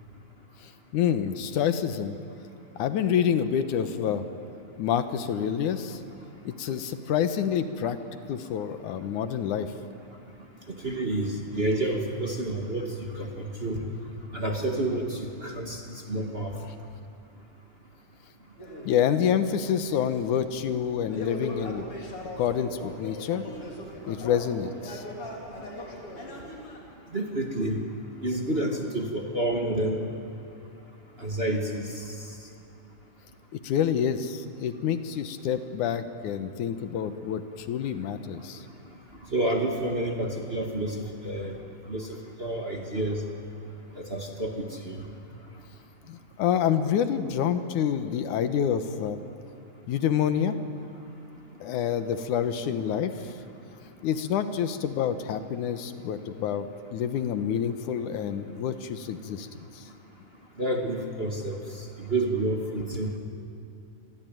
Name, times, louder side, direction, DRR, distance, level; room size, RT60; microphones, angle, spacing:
voice 1, 0.6-2.2 2.8-4.3 4.8-6.0 6.5-8.0 8.3-9.7 18.8-21.8 22.4-23.5 24.1-25.0 33.5-38.6 46.1-49.2 49.9-50.6 51.6-53.4 54.0-59.5 59.7-59.9, left 8 dB, 80° left, 10 dB, 2.6 m, -27 dB
voice 2, 10.8-12.9 13.1-13.8 14.3-15.8 16.1-16.5 27.1-27.8 28.2-30.0 31.2-31.8 39.3-41.0 41.2-41.5 41.9-42.1 42.4-43.2 44.0-45.0 60.6-61.6 62.1-63.2, right 1 dB, 20° right, 2 dB, 1.9 m, -29 dB
sound 1, 18.6-26.8, left 1 dB, 45° left, 4.6 m, -40 dB
27.0 x 23.0 x 9.3 m, 2.8 s
omnidirectional pair, 3.5 m